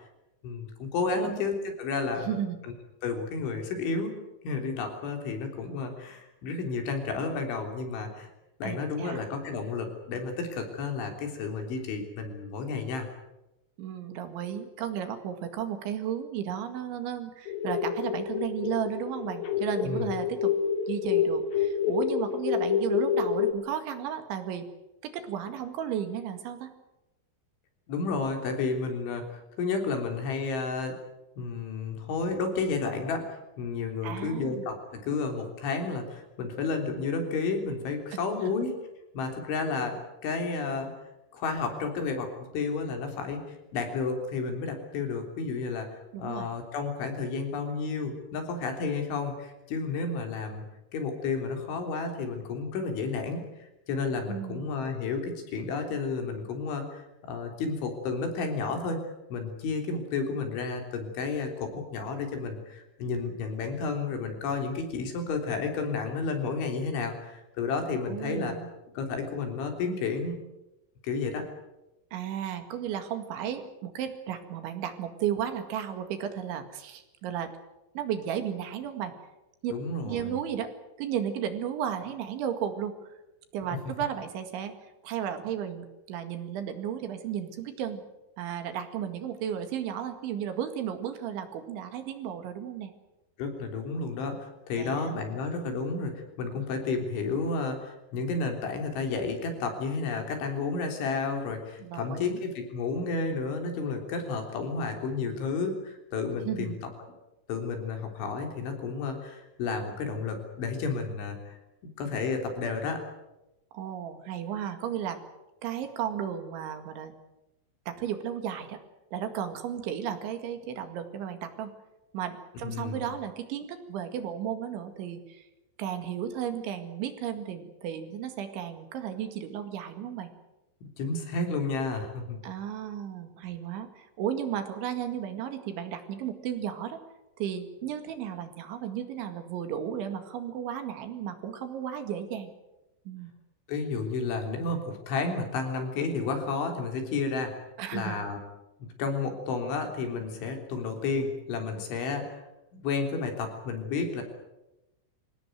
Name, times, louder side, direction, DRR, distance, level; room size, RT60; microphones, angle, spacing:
voice 1, 0.4-2.4 3.0-4.2 4.4-8.3 8.6-13.1 19.8-20.1 27.9-31.0 31.4-38.8 39.1-40.9 41.3-50.6 50.9-53.5 53.9-59.0 59.3-68.5 69.0-70.4 71.0-71.5 79.7-80.4 93.4-106.7 107.5-111.6 112.0-113.0 122.6-123.1 131.0-132.4 143.7-147.5 147.9-148.4 148.8-152.4 152.8-154.2, left 4 dB, 70° left, 4 dB, 5.9 m, -31 dB
voice 2, 2.2-2.6 8.6-9.2 13.8-20.5 20.9-24.7 25.1-26.7 34.0-34.7 46.1-46.5 54.3-54.9 68.1-68.7 72.1-77.5 78.0-79.1 79.6-79.7 80.0-80.7 81.0-83.2 83.5-88.0 88.4-92.9 94.7-95.2 101.8-102.4 106.3-106.8 113.7-115.2 115.6-117.1 117.9-118.8 119.1-121.7 122.1-125.5 125.8-130.3 132.4-137.0 137.4-142.5 143.1-143.3 147.8-148.3, right 9 dB, 75° right, 7 dB, 4.3 m, -34 dB
sound 1, 17.5-23.5, left 8 dB, 55° left, 3.1 m, -28 dB
25.5 x 17.5 x 9.2 m, 0.96 s
omnidirectional pair, 5.6 m